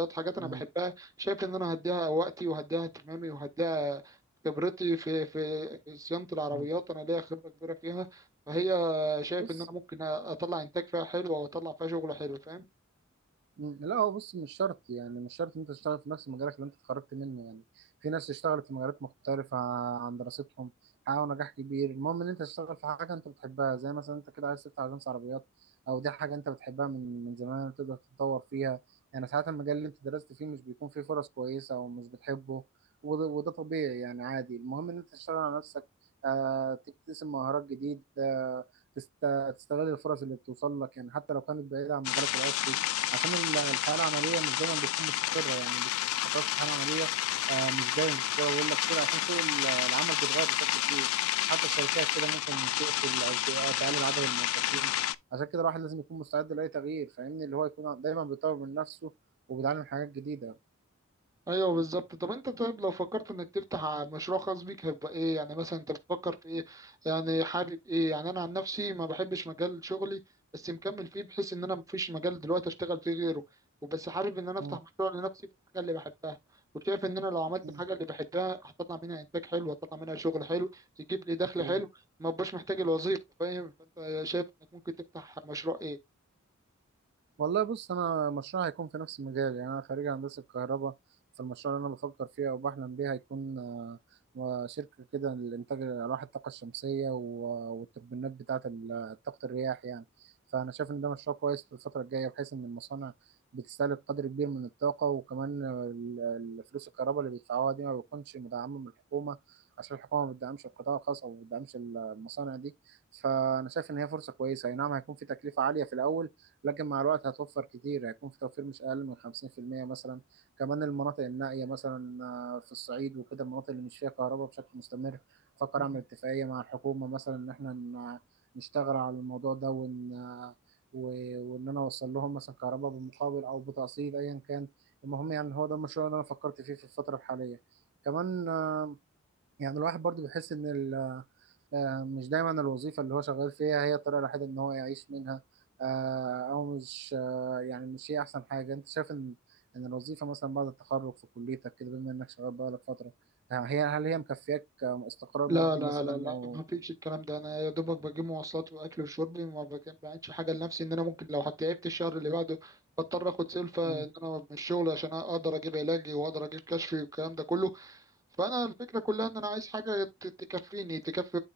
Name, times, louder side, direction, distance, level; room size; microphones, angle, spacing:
voice 1, 0.0-4.2 4.4-12.6 61.5-70.2 70.5-73.4 73.8-75.3 75.7-76.4 76.8-80.8 81.1-81.9 82.2-84.4 84.7-84.8 85.1-86.0 155.5-162.8 163.1-168.0 168.4-171.4, right 1 dB, 15° right, 0.7 m, -33 dB
voice 2, 13.6-17.6 18.0-20.7 21.1-25.4 25.9-28.8 29.1-32.6 33.0-35.8 36.2-36.8 37.1-38.6 39.0-42.8 43.1-46.0 46.3-47.1 47.5-51.1 51.5-54.9 55.3-59.1 59.5-60.6 74.6-74.8 77.6-77.8 81.6-81.8 87.4-90.9 91.4-94.0 94.3-94.9 95.1-100.0 100.5-103.1 103.5-109.4 109.8-112.7 113.1-116.3 116.6-120.2 120.6-125.2 125.6-128.2 128.5-130.5 130.9-134.7 135.0-137.6 138.1-139.0 139.6-141.2 141.7-145.4 145.8-149.4 149.7-153.1 153.5-156.6 163.8-164.0, right 7 dB, 55° right, 0.3 m, -34 dB
sound 1, 42.0-55.1, left 13 dB, 85° left, 0.4 m, -30 dB
11.0 x 3.8 x 2.4 m
head